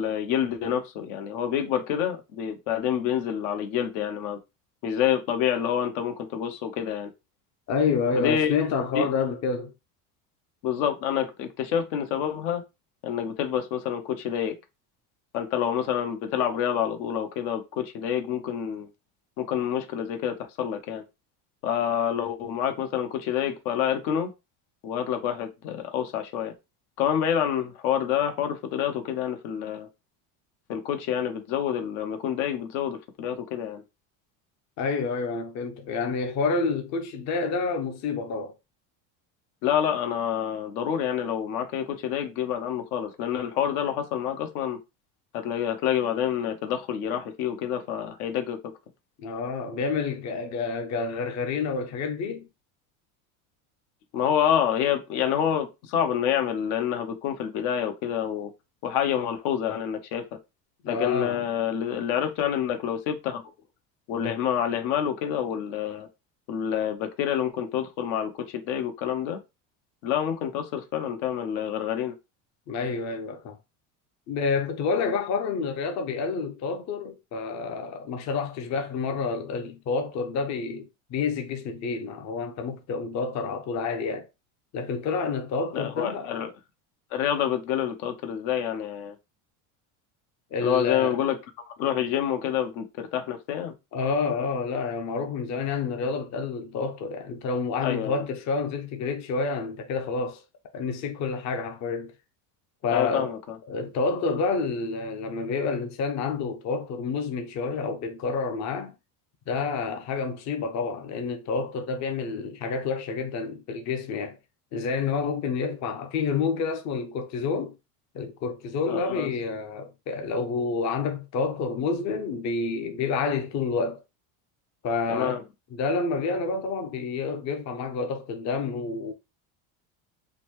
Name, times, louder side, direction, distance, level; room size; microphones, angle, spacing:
voice 1, 0.0-4.4 4.8-7.1 8.2-8.5 8.9-9.1 10.6-12.6 13.0-14.5 15.3-18.9 19.4-21.0 21.6-24.3 24.8-26.5 27.0-29.9 30.7-33.8 39.6-44.8 45.3-48.6 54.1-58.5 58.8-60.2 60.9-63.4 64.1-66.1 66.5-69.4 70.0-72.1 85.7-86.5 87.1-89.2 90.6-91.4 91.7-93.7 97.8-98.2 102.9-103.6 118.9-119.3 125.1-125.4, left 9 dB, 75° left, 1.1 m, -27 dB
voice 2, 7.7-9.7 34.8-38.5 49.2-52.5 60.8-61.4 72.7-73.6 74.3-84.3 84.7-86.5 90.5-91.2 93.9-100.4 100.7-102.1 102.8-103.3 103.7-109.0 109.5-114.4 114.7-117.7 118.1-124.0 124.8-125.4 125.7-129.1, left 4 dB, 40° left, 0.6 m, -29 dB
3.8 x 2.2 x 3.1 m
supercardioid pair, 120°, 43 cm